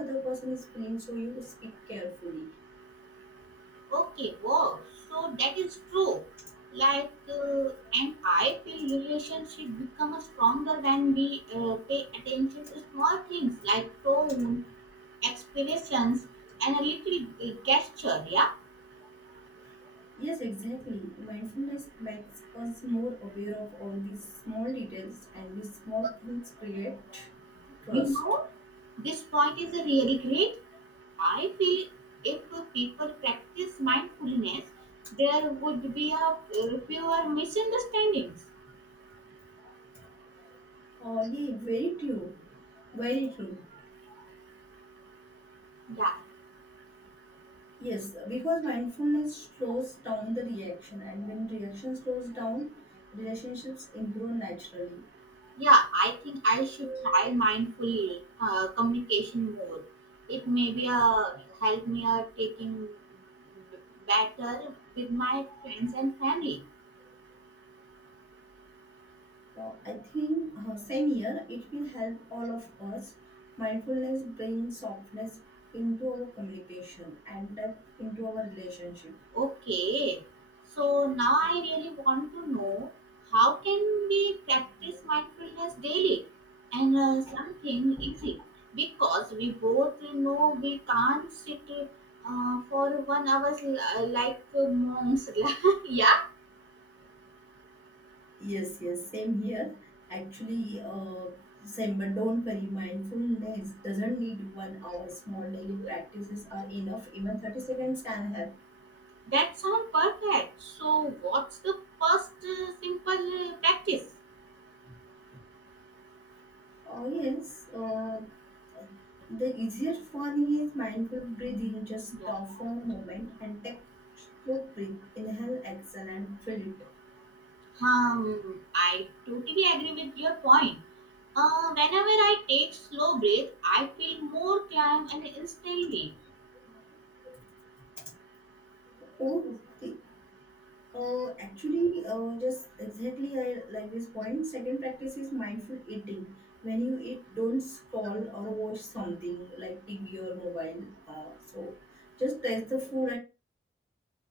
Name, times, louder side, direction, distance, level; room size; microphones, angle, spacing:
voice 1, 0.0-2.5 19.0-19.1 19.6-19.9 20.2-28.2 33.8-33.9 39.6-39.7 40.4-40.5 41.0-42.3 42.9-44.3 47.8-55.0 55.4-55.5 56.8-57.2 65.5-65.7 69.5-73.1 73.6-75.4 75.7-77.7 78.0-79.1 88.0-88.3 98.4-108.5 114.9-115.0 116.8-118.3 118.7-119.0 119.3-123.8 124.1-126.9 136.7-136.8 137.2-137.4 139.0-140.0 140.9-153.2, equal, 10° right, 1.0 m, -35 dB
voice 2, 3.9-4.8 5.1-5.7 5.9-6.2 6.7-12.6 12.9-14.6 15.2-16.1 16.6-18.5 27.9-28.5 29.0-30.5 31.2-31.8 32.2-34.6 35.2-38.3 46.0-46.1 55.6-56.7 57.0-59.8 60.3-61.3 61.6-62.9 64.1-64.7 65.0-66.6 79.3-80.2 80.8-82.9 83.3-86.2 86.7-88.3 88.7-91.8 92.2-96.3 105.8-105.9 109.3-110.4 110.8-111.7 112.0-114.0 122.2-122.3 127.8-130.7 131.4-132.7 132.9-136.1, right 2 dB, 85° right, 0.7 m, -27 dB
2.4 x 2.2 x 3.8 m
head